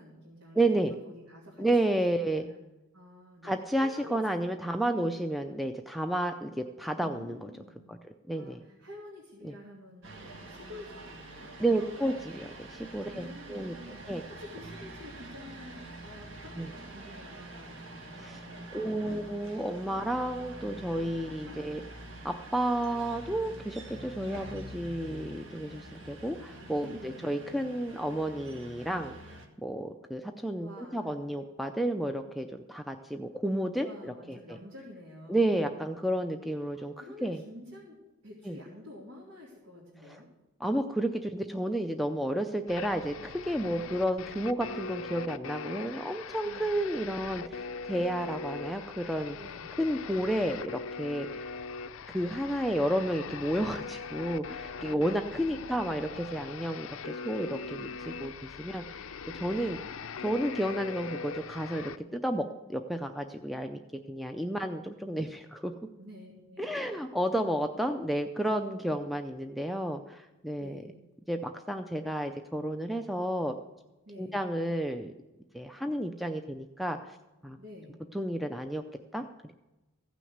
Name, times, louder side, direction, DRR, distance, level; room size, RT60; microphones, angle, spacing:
voice 1, 0.0-2.6 2.9-4.5 7.0-7.8 8.3-11.5 13.0-19.3 19.8-20.1 21.0-21.6 26.8-27.4 30.6-31.3 33.7-35.7 36.7-38.0 38.2-40.3 42.1-42.4 43.6-44.0 46.4-46.8 49.3-49.8 54.8-56.0 66.0-67.1 67.3-67.5 70.6-71.0 74.0-74.4 77.6-78.0, left 1 dB, 75° right, -4 dB, 2.8 m, -49 dB
voice 2, 0.6-1.0 1.6-2.5 3.4-7.5 7.9-8.0 8.3-8.6 9.4-9.5 11.6-13.8 14.1-14.2 16.6-16.7 18.2-18.4 18.7-21.8 22.2-29.1 29.6-34.4 35.3-36.9 37.2-37.4 38.5-38.6 40.6-49.4 49.8-51.4 52.1-63.8 64.1-65.7 66.6-70.8 71.3-73.5 74.2-75.1 75.5-77.2 77.4-77.6 78.1-78.8 79.1-79.5, right 1 dB, ahead, 5 dB, 0.4 m, -31 dB
sound 1, 10.0-29.5, right 2 dB, 60° right, 1.6 m, -46 dB
sound 2, 42.7-62.0, left 5 dB, 65° left, 0.5 m, -41 dB
15.0 x 6.2 x 8.0 m, 1.0 s
head